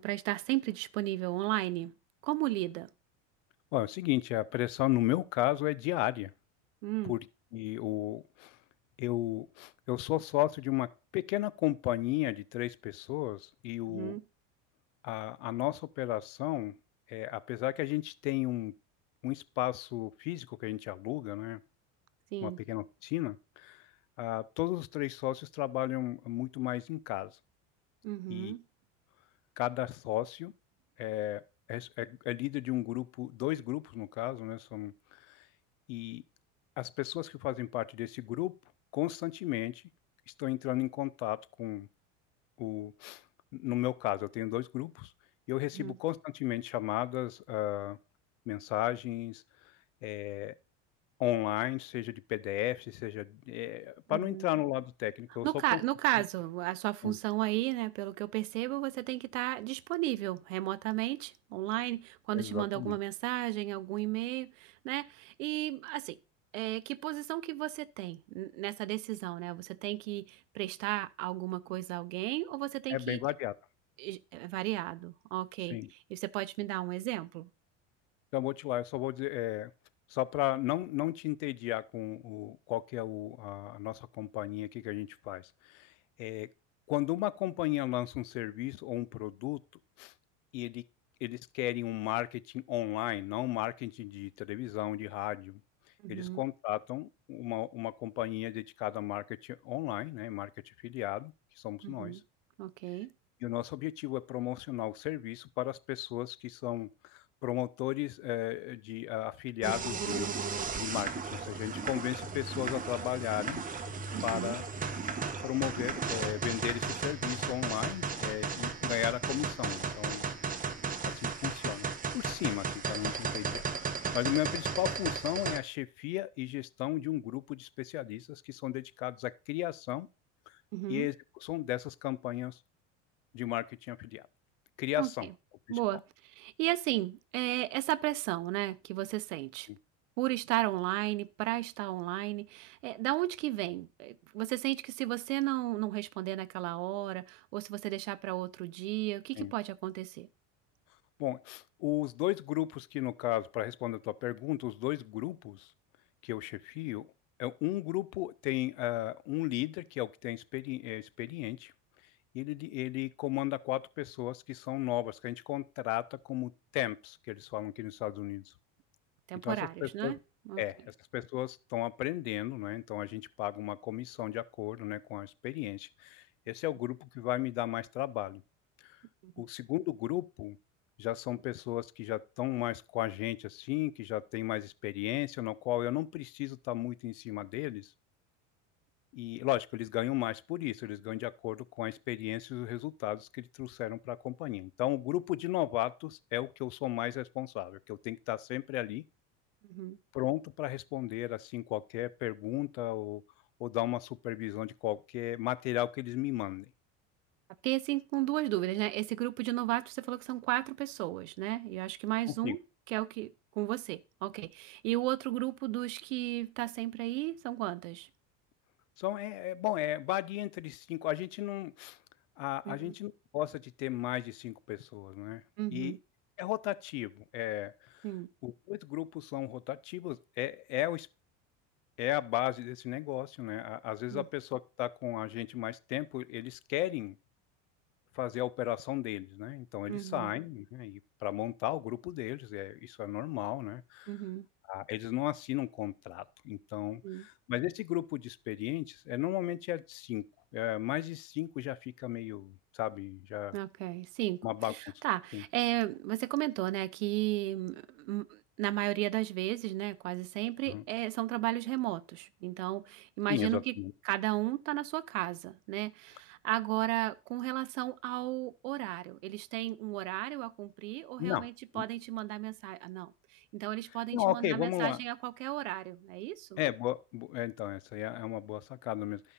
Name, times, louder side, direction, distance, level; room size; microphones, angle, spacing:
voice 1, 0.0-1.9 2.2-2.9 6.8-7.1 13.9-14.2 22.3-22.6 28.0-28.6 45.7-46.0 54.1-54.5 55.4-66.2 66.5-73.2 74.0-77.5 96.0-96.4 101.8-102.2 102.6-103.1 114.1-114.6 130.7-131.1 135.0-135.3 135.7-139.7 140.2-150.3 169.3-170.2 170.5-170.6 179.2-179.3 199.7-200.0 207.6-212.6 212.9-218.1 222.7-222.9 225.6-226.0 228.0-228.3 234.1-234.3 239.9-240.3 244.1-244.5 247.0-247.2 253.5-254.4 254.7-263.7 264.0-276.6, right 18 dB, 80° right, 0.7 m, -34 dB
voice 2, 3.7-6.3 7.0-7.2 7.5-8.6 9.0-14.2 15.0-16.8 17.1-18.7 19.2-21.6 22.4-23.8 24.2-27.3 28.3-28.6 29.6-30.5 31.0-31.4 31.7-35.4 35.9-36.2 36.8-38.5 38.9-39.8 40.4-41.9 42.6-43.2 43.5-45.1 45.5-48.0 48.5-49.4 50.0-50.5 51.2-55.5 55.7-55.8 57.0-57.2 62.3-63.0 72.9-73.5 75.7-75.9 78.3-79.7 80.1-85.9 86.2-86.5 86.9-89.6 90.0-90.1 90.5-90.8 91.2-95.6 96.1-101.3 101.6-102.2 103.4-110.3 110.8-113.6 114.2-114.6 115.4-120.5 121.0-121.9 122.1-123.6 124.1-130.1 130.9-131.1 131.4-132.6 133.3-134.2 134.8-135.3 135.7-135.8 149.4-149.5 151.2-155.7 156.2-157.1 157.4-161.7 162.3-168.4 169.4-170.2 170.6-178.4 179.4-180.6 181.0-187.9 189.1-199.0 200.1-203.2 203.6-206.7 212.4-212.6 219.0-222.0 222.4-225.4 225.7-225.9 226.4-228.0 228.4-231.1 232.0-237.1 238.1-244.2 244.7-250.3 250.5-253.6 254.4-254.7 255.3-255.4 260.7-260.8 263.3-263.9 271.2-271.5 271.7-271.8 274.1-275.0 276.6-279.2, left 17 dB, 75° left, 0.7 m, -34 dB
sound 1, 109.6-125.6, right 5 dB, 20° right, 1.2 m, -35 dB
12.5 x 5.4 x 4.2 m
supercardioid pair, 105°, 37 cm